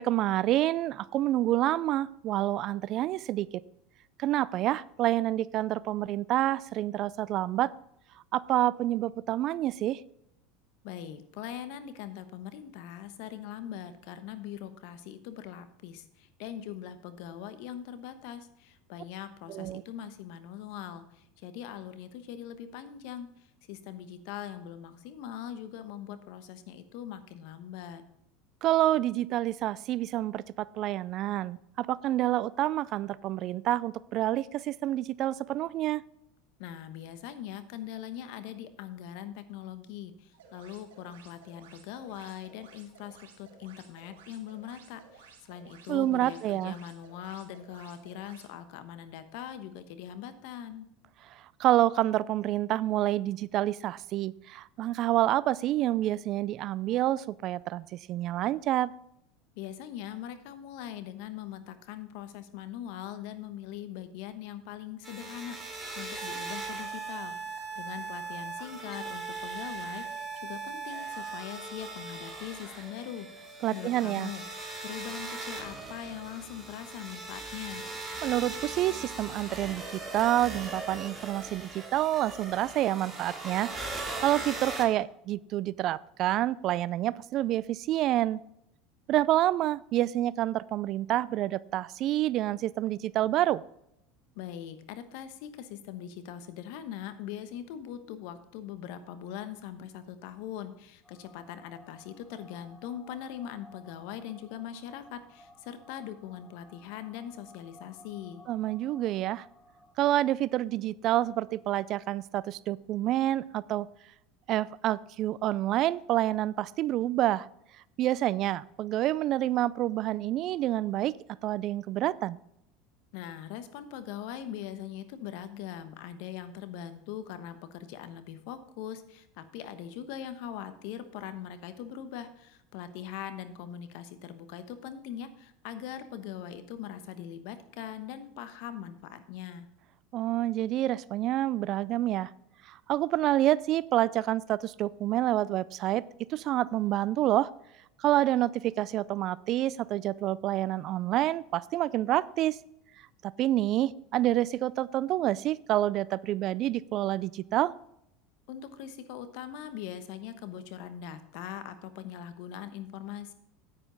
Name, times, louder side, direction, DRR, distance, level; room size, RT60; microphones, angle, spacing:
voice 1, 0.0-3.6 4.2-7.7 8.3-10.0 19.5-19.8 28.6-36.0 45.9-46.7 51.6-58.9 73.6-74.3 78.2-83.7 84.2-88.4 89.1-93.6 108.5-109.4 110.0-113.9 114.5-117.5 118.0-121.2 121.4-122.4 140.1-142.3 142.7-146.0 146.3-147.5 148.0-152.6 153.2-157.7, right 14 dB, 50° right, 21 dB, 0.3 m, -28 dB
voice 2, 10.8-23.3 23.7-28.0 36.6-50.9 59.6-74.4 74.8-77.8 94.4-108.4 123.1-139.7 158.5-163.3, left 10 dB, 70° left, 11 dB, 1.1 m, -41 dB
sound 1, 40.3-48.5, right 5 dB, 85° right, 2.0 m, -56 dB
sound 2, 65.0-84.8, right 3 dB, 15° right, 2.6 m, -39 dB
sound 3, 101.0-109.9, left 1 dB, 10° left, 2.1 m, -56 dB
9.5 x 9.1 x 3.9 m, 0.78 s
hypercardioid pair, 100°, 0 cm